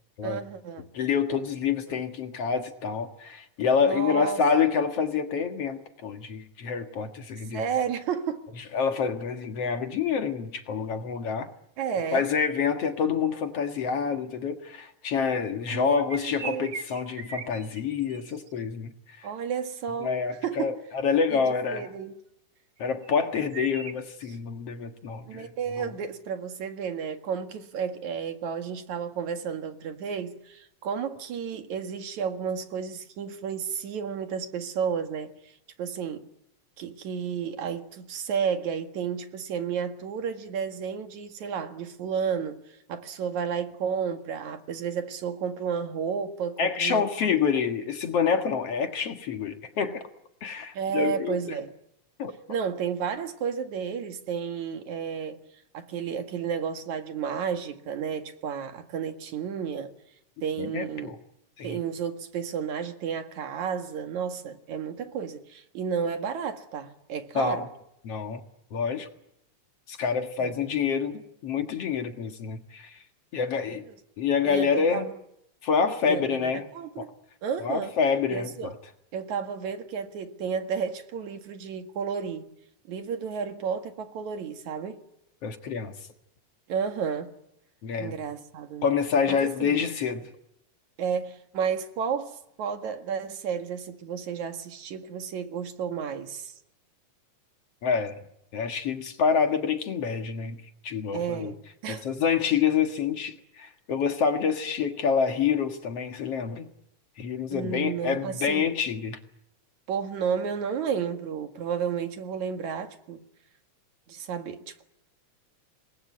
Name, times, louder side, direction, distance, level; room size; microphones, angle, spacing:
voice 1, 0.2-0.8 1.9-2.0 3.8-4.4 7.5-8.5 11.8-12.3 15.7-16.7 19.2-20.1 20.4-20.8 21.3-21.4 21.7-22.2 25.3-35.3 35.8-36.3 36.8-42.6 42.9-47.3 50.7-51.7 52.5-55.4 55.7-59.9 60.4-61.1 61.6-67.7 70.4-70.5 73.7-74.0 74.4-75.1 76.1-77.1 77.4-77.9 78.3-78.7 79.1-82.5 82.9-85.0 86.7-87.3 88.0-88.9 89.3-89.8 91.0-96.5 101.1-101.6 101.8-102.1 107.5-108.7 109.9-113.2 114.1-114.9, right 7 dB, 75° right, 3.2 m, -32 dB
voice 2, 0.9-7.6 8.7-11.5 12.1-18.9 20.0-21.9 22.8-25.5 25.8-25.9 46.6-50.0 50.4-51.4 52.2-52.3 60.6-61.2 61.6-61.8 67.3-67.6 68.0-68.4 68.7-69.1 69.9-73.0 73.3-73.8 74.2-75.1 75.6-76.7 77.0-77.1 77.6-78.7 85.4-85.9 87.8-88.1 88.8-90.3 97.8-98.1 98.5-101.5 101.9-106.7 107.2-109.2, left 6 dB, 55° left, 2.6 m, -27 dB
sound 1, 15.9-18.6 22.8-23.9, right 6 dB, 45° right, 1.9 m, -39 dB
28.0 x 21.5 x 9.6 m
omnidirectional pair, 3.4 m